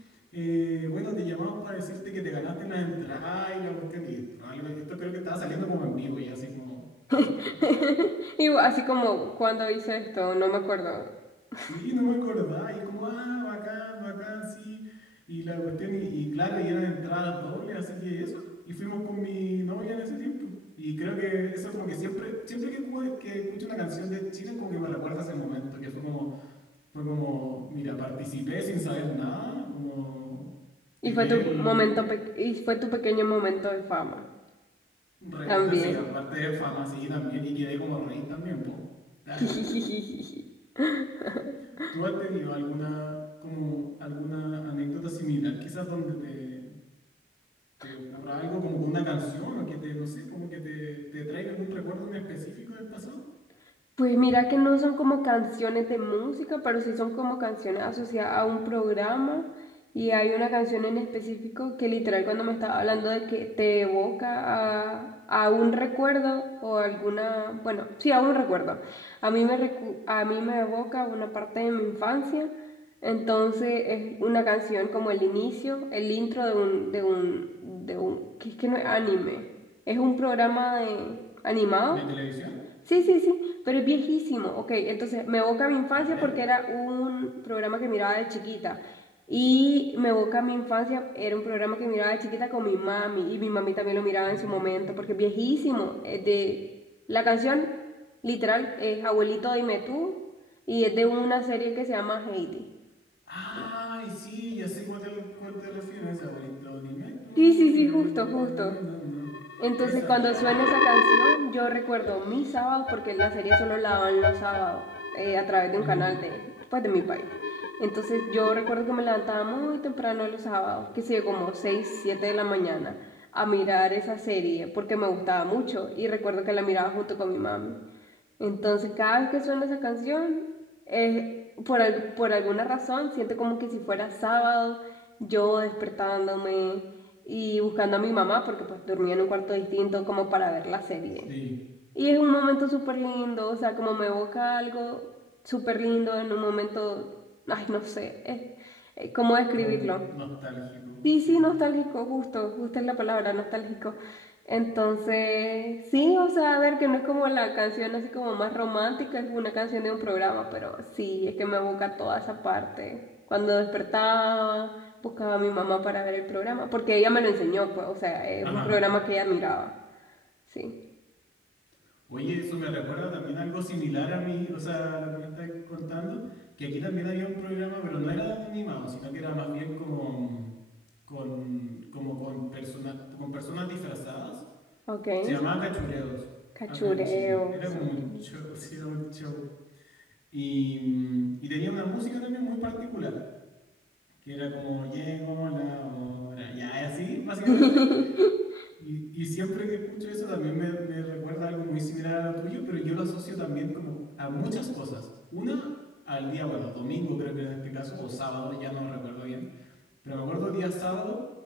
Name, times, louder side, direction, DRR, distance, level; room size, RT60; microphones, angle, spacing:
voice 1, 0.3-6.8 7.2-7.3 11.7-14.8 15.3-20.5 20.8-26.3 26.9-30.5 31.0-31.9 35.2-38.8 39.3-39.8 41.9-46.7 47.8-53.2 81.9-82.6 82.9-83.0 86.0-86.3 94.3-95.0 103.3-109.3 109.8-110.6 115.8-116.1 141.3-141.6 149.6-151.5 168.4-168.7 172.1-176.2 176.6-180.5 181.1-184.3 185.2-186.2 186.7-189.4 190.3-193.2 194.3-197.8 198.8-205.1 205.3-205.7 206.1-209.4 210.0-211.2, equal, 60° left, -4 dB, 7.5 m, -33 dB
voice 2, 7.1-11.0 11.5-11.8 31.0-34.2 35.5-36.0 39.3-40.3 40.8-42.0 47.8-48.0 54.0-59.4 59.9-72.5 73.0-79.4 79.9-82.0 82.9-88.9 89.3-96.6 97.1-97.7 98.2-100.1 100.7-102.6 103.6-103.7 107.4-108.8 109.6-114.8 115.1-116.4 116.7-117.3 117.8-122.9 123.3-127.8 128.4-130.4 130.9-131.2 131.7-134.8 135.2-136.8 137.2-141.2 141.9-145.0 145.4-147.0 147.5-150.0 151.0-163.0 163.3-164.7 165.0-169.7 170.6-170.7 184.9-185.4 186.6-187.6 188.1-188.3 197.5-198.7, left 1 dB, 20° left, 3 dB, 2.4 m, -26 dB
sound 1, 104.5-104.8 105.4-105.8 106.2-106.4 107.3-107.4 107.6-108.5 108.8-108.9 109.2-120.3 120.6-122.8, left 3 dB, 85° left, 0.9 m, -30 dB
23.0 x 18.5 x 8.0 m, 1.1 s
head